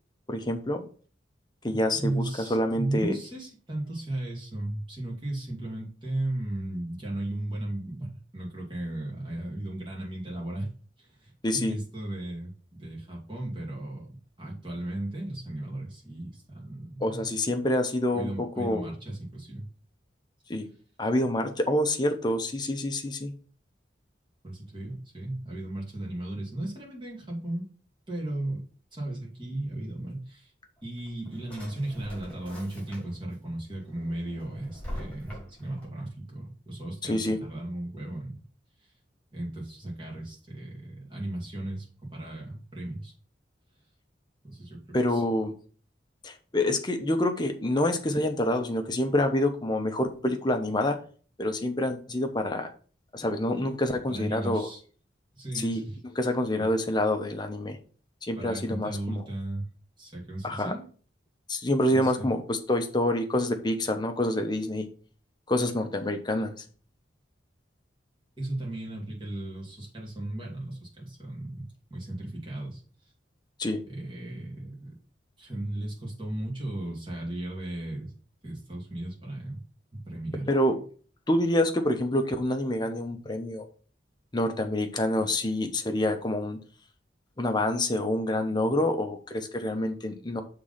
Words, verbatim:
por ejemplo, que ya se busca Pues no solamente, sé si tanto sea eso, sino que simplemente mm, ya no hay un buen, am- bueno, no creo que haya habido un gran ambiente laboral sí, en sí, esto de, de Japón, pero actualmente los animadores sí están, o sea, si siempre ha sido ha habido, un ha habido poco, marchas inclusive, sí, ha habido marcha, oh, cierto, sí, sí, sí, sí, sí, por eso te digo, sí, ha habido marchas de animadores, no necesariamente en Japón, pero, sabes, aquí ha habido mar Y, y la animación en general ha tardado mucho tiempo en ser reconocida como medio este, cinematográfico. Los sí, Oscars sí, tardaron un huevo en, en sacar este, animaciones para premios. Entonces yo creo que es... pero es que yo creo que no es que se hayan tardado, sino que siempre ha habido como mejor película animada, pero siempre han sido para, ¿sabes? No, nunca se ha Para considerado, niños. Sí, sí, sí. nunca se ha considerado ese lado del anime. Siempre ha Para sido gente más como, adulta. Sacan, sí. ajá, siempre ha Sí, sido más sí. como, pues, Toy Story, cosas de Pixar, ¿no? Cosas de Disney, cosas norteamericanas. Eso también aplica. Los Oscars son, bueno, los Oscars son muy centrificados. Sí, eh, Les costó mucho salir de, de Estados Unidos para premiar. pero tú dirías que, por ejemplo, que un anime gane un premio norteamericano sí sería como un, un avance o un gran logro, o crees que realmente no?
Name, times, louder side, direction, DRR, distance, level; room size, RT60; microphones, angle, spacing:
voice 1, 0.3-0.9 1.6-2.2 2.5-3.1 11.4-11.8 17.0-18.9 20.5-20.7 21.0-23.3 37.0-37.4 44.9-45.5 46.2-51.0 51.4-52.7 53.1-54.7 55.5-55.8 56.2-57.8 58.2-59.2 60.4-60.7 61.5-64.9 65.5-66.6 73.6-73.8 80.5-80.8 81.3-83.6 84.3-86.6 87.4-90.4, left 1 dB, 25° left, 6 dB, 0.8 m, -27 dB
voice 2, 1.7-10.7 11.0-12.5 12.8-17.2 18.1-19.7 24.4-27.7 28.1-28.6 28.9-30.5 30.8-38.4 39.3-43.1 44.4-45.2 54.1-54.8 55.3-56.0 56.6-56.7 58.4-59.7 60.0-60.9 61.9-62.3 68.4-72.8 73.9-74.9 75.4-78.1 78.4-79.6 79.9-80.5, right 1 dB, 25° right, -3 dB, 2.6 m, -36 dB
Drawer open or close, 30.8-33.4 33.8-35.8, equal, 5° left, 3.1 m, -43 dB
6.8 x 3.8 x 5.6 m, 0.41 s
head